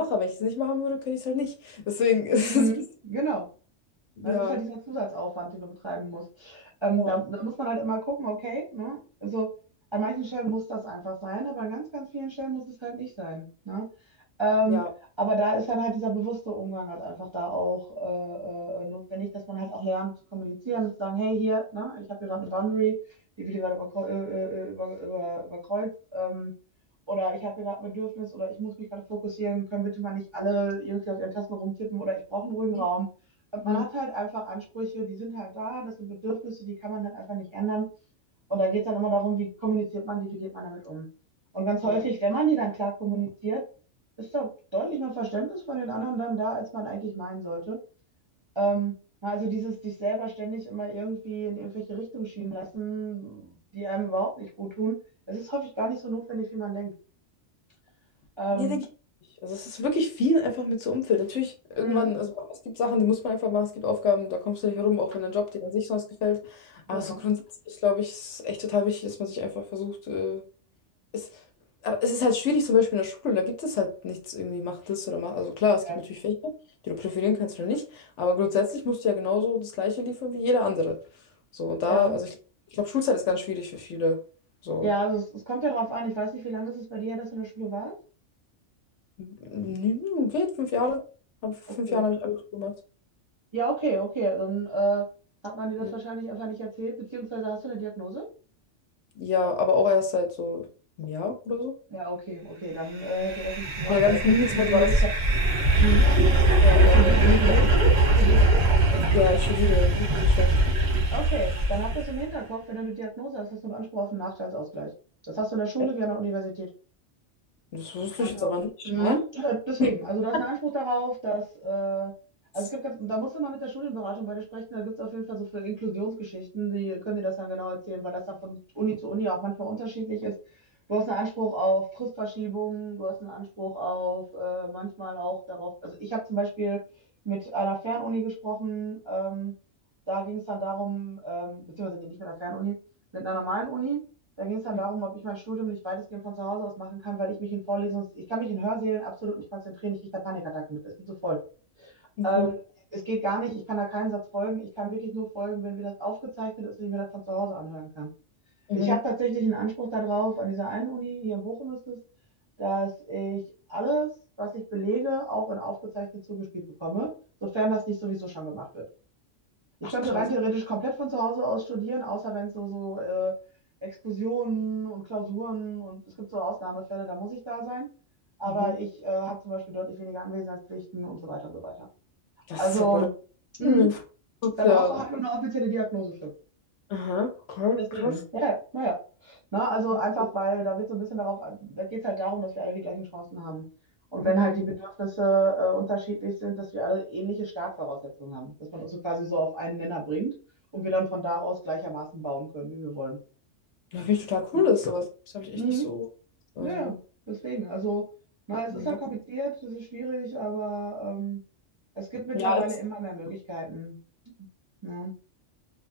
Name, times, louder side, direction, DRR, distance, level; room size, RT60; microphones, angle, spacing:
voice 1, 0.0-2.7 4.2-4.6 7.0-7.1 14.7-14.9 32.7-32.8 33.6-33.8 41.8-42.0 58.5-58.9 59.4-62.3 62.7-67.4 67.7-70.4 71.1-71.3 71.8-75.8 76.1-76.3 76.8-81.0 81.5-82.3 82.7-84.2 84.6-84.9 89.2-91.0 91.4-92.7 95.8-95.9 99.2-100.7 101.0-101.7 103.9-104.9 106.6-107.6 109.1-110.5 117.7-118.7 119.0-119.2 119.8-119.9 144.7-144.8 152.2-152.5 158.7-159.0 169.8-170.2 178.5-178.7 182.5-183.1 183.6-183.9 184.4-185.0 186.9-188.1 194.2-194.6 203.9-205.0 205.3-206.1 206.6-207.0 208.7-209.0 212.3-212.6, left 5 dB, 75° left, 4 dB, 1.0 m, -26 dB
voice 2, 2.5-2.8 3.1-3.5 4.2-9.5 9.9-13.9 14.4-14.8 15.2-22.9 23.4-26.5 27.1-33.1 33.5-37.9 38.5-41.1 41.5-43.6 44.2-47.8 48.6-48.9 49.2-55.0 55.3-56.9 58.4-58.8 61.8-62.1 66.9-67.2 75.8-76.0 81.9-82.2 84.8-87.9 91.7-92.0 93.5-95.1 95.4-98.3 101.9-105.1 105.8-106.0 106.9-108.6 111.1-114.9 115.3-116.7 118.2-118.5 118.8-122.1 122.5-130.3 130.9-136.8 137.2-139.5 140.1-142.8 143.1-144.0 144.4-151.4 151.8-151.9 152.2-152.5 152.9-158.1 158.7-162.0 162.6-163.4 163.7-164.1 164.4-167.1 167.4-168.8 169.8-173.3 173.8-177.9 178.4-181.9 182.6-183.1 183.6-183.9 184.6-186.3 187.8-193.6 194.1-200.3 200.7-203.2 204.5-204.7 205.5-205.9 206.6-206.9 207.3-208.1 208.5-211.4 212.0-214.0 214.8-215.1, right 3 dB, 35° right, -4 dB, 0.5 m, -30 dB
sound 1, 103.1-112.2, right 1 dB, 65° right, 1.1 m, -21 dB
2.6 x 2.3 x 2.5 m, 0.36 s
omnidirectional pair, 1.3 m